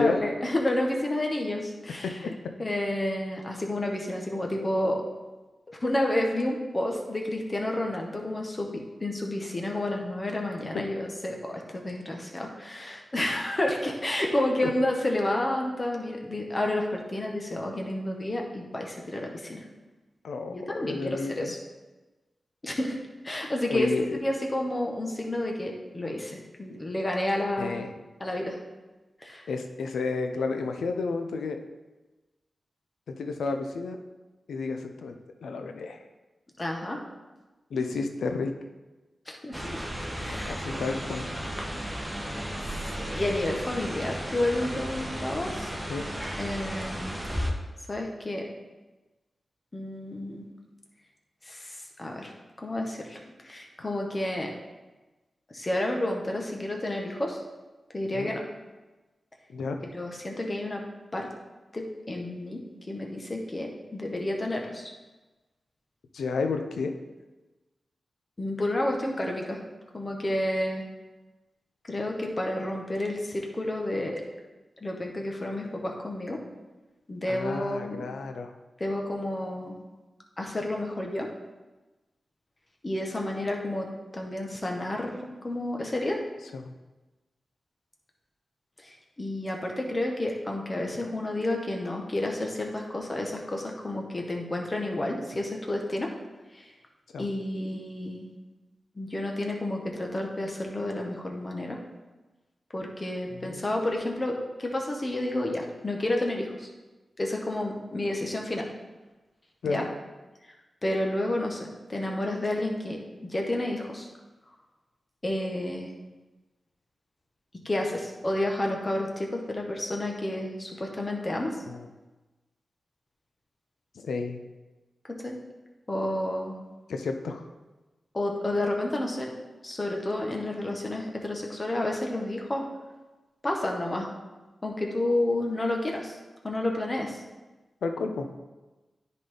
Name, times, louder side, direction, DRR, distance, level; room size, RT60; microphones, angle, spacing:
voice 1, 0.0-2.2 2.6-5.0 5.8-19.6 20.5-21.6 22.6-23.0 23.2-23.9 24.2-27.7 28.2-28.6 29.2-29.4 36.6-37.0 39.3-39.8 40.1-40.7 42.7-45.7 46.4-47.1 47.9-48.5 49.7-50.5 51.4-52.3 52.6-54.5 55.5-57.4 57.9-58.4 59.8-60.8 61.1-61.3 61.7-62.6 62.9-64.9 68.4-69.6 69.9-70.8 71.9-74.2 74.8-76.4 77.1-78.1 78.8-79.8 80.4-81.3 82.8-83.9 84.1-86.2 88.8-96.1 96.5-96.7 97.2-98.3 98.9-101.8 102.7-106.7 107.2-108.7 109.6-109.8 110.8-114.1 115.2-115.9 117.6-121.6 125.2-125.3 125.9-126.6 128.1-129.3 129.6-132.6 133.4-134.1 134.6-136.2 136.4-137.2, left 1 dB, 35° left, 1 dB, 1.5 m, -30 dB
voice 2, 20.2-21.5 23.7-24.2 27.6-27.9 29.5-31.6 33.1-34.0 34.5-35.2 35.4-36.0 37.7-38.5 40.5-41.3 45.9-46.0 58.1-58.3 59.5-59.8 66.1-67.0 77.3-78.5 86.5-86.7 97.1-97.3 103.4-103.6 109.6-109.9 121.7-121.8 124.0-124.4 126.9-127.5 137.8-138.3, left 4 dB, 85° left, 6 dB, 0.6 m, -31 dB
sound 1, 39.5-47.5, equal, 10° right, 1.4 m, -34 dB
9.9 x 4.3 x 3.8 m, 1.1 s
cardioid pair, 40°, 0 cm